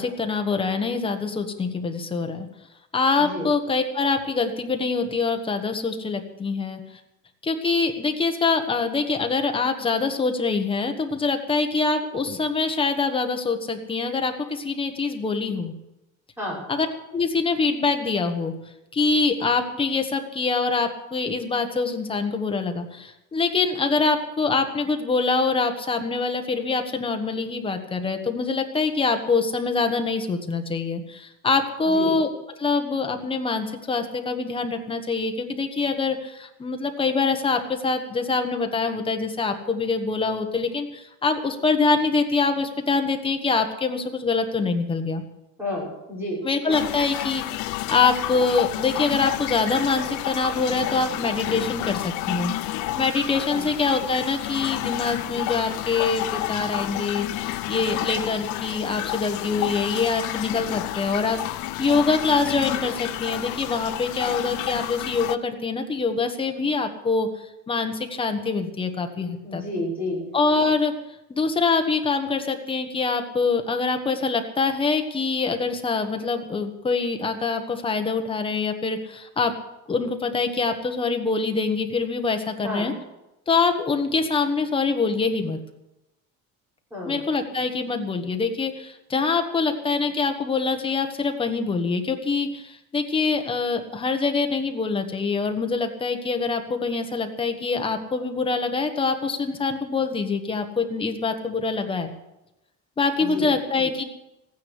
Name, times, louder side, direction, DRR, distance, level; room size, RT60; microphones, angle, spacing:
voice 1, 0.0-2.5 2.9-6.8 7.4-15.7 16.7-16.9 17.1-18.5 18.9-32.3 32.6-45.2 46.4-52.5 53.0-61.4 61.8-67.3 67.7-69.6 70.3-70.9 71.3-79.5 79.9-82.9 83.5-85.6 87.1-102.1 103.0-104.0, left 4 dB, 15° left, 5 dB, 1.3 m, -24 dB
voice 2, 3.2-3.5 16.4-16.6 31.8-32.1 45.6-46.4 53.5-53.6 69.4-70.2 82.6-82.9 86.9-87.2 103.2-103.5, left 1 dB, 5° right, -5 dB, 6.2 m, -30 dB
draining the tub, 46.7-65.4, left 16 dB, 65° left, 0.7 m, -30 dB
15.0 x 9.7 x 8.1 m, 0.93 s
cardioid pair, 170°, 32 cm